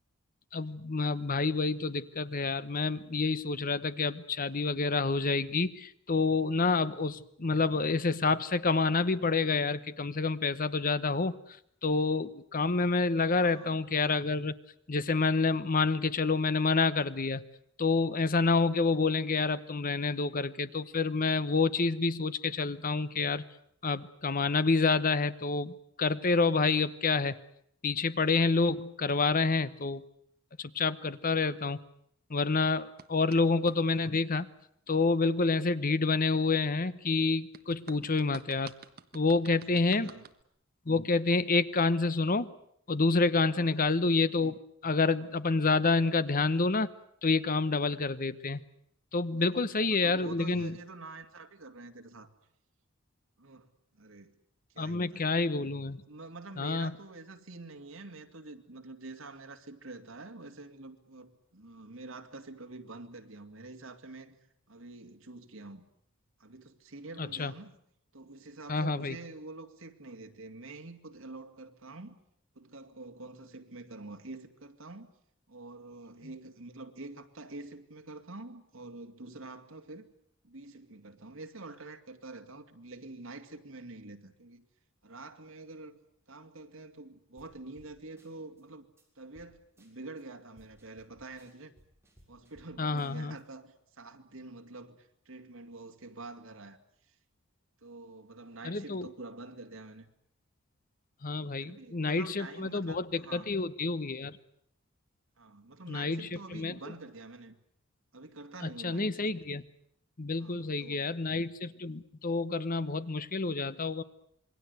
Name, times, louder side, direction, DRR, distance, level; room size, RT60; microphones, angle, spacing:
voice 1, 0.5-11.4 11.8-14.5 14.9-17.4 17.8-23.4 23.8-27.4 27.8-30.0 30.6-31.8 32.3-34.5 34.9-38.7 39.1-40.1 40.9-42.5 42.9-44.6 44.8-46.9 47.2-48.6 49.1-50.7 54.8-56.0 56.6-56.9 67.4-67.5 68.7-69.2 92.8-93.4 98.6-99.1 101.2-104.4 105.9-106.7 108.6-109.6 110.2-114.0, left 3 dB, 45° left, 15 dB, 1.0 m, -28 dB
voice 2, 13.4-13.8 39.4-40.2 43.5-43.9 49.4-52.3 53.4-54.3 54.7-55.2 56.1-64.4 64.7-65.9 66.4-67.7 68.1-72.2 72.5-75.1 75.5-80.1 80.4-84.6 85.0-86.0 86.3-88.9 89.2-91.7 92.3-96.8 97.1-97.2 97.8-100.1 101.6-103.5 105.4-107.6 108.1-109.3 110.4-111.1, right 2 dB, 70° right, 5 dB, 2.4 m, -47 dB
sound 1, 33.0-33.8 37.5-40.4, right 5 dB, 50° right, 1.4 m, -50 dB
sound 2, 87.4-87.5 87.8-87.9 88.2-88.6 89.0-89.1 89.3-89.5 89.8-90.2 90.6-92.7 93.0-93.4, equal, 15° right, 6.9 m, -62 dB
27.0 x 22.5 x 8.2 m, 0.71 s
head